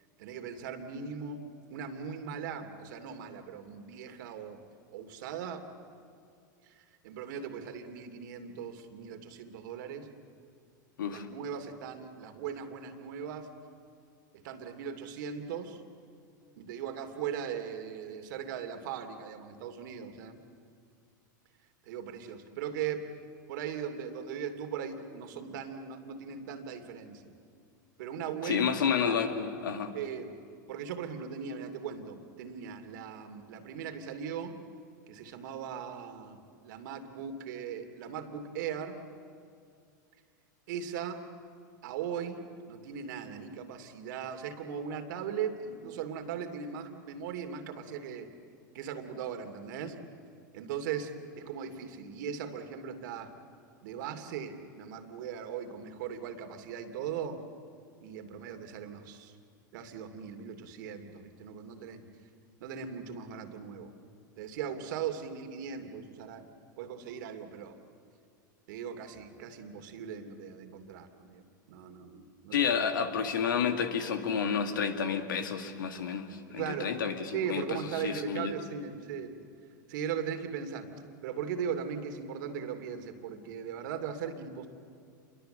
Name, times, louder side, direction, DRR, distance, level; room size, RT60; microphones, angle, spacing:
voice 1, 0.2-1.4 1.7-4.6 4.9-5.7 6.6-10.1 11.1-13.5 14.3-15.8 16.6-20.4 21.8-23.1 23.5-27.3 28.0-28.7 29.0-29.2 29.9-30.3 30.7-34.6 35.1-39.0 40.7-41.2 41.8-42.4 42.7-48.3 48.7-50.0 50.5-53.3 53.8-57.4 58.0-59.3 59.7-62.0 62.6-63.9 64.4-66.4 66.8-67.8 68.7-71.4 71.7-72.7 76.5-76.9 77.3-79.3 79.9-80.9 81.2-84.7, right 7 dB, 70° right, 7 dB, 2.7 m, -39 dB
voice 2, 28.4-29.9 72.5-77.8 78.0-78.5, left 7 dB, 85° left, 6 dB, 2.2 m, -30 dB
28.0 x 22.5 x 7.9 m, 2.4 s
hypercardioid pair, 110°, 11 cm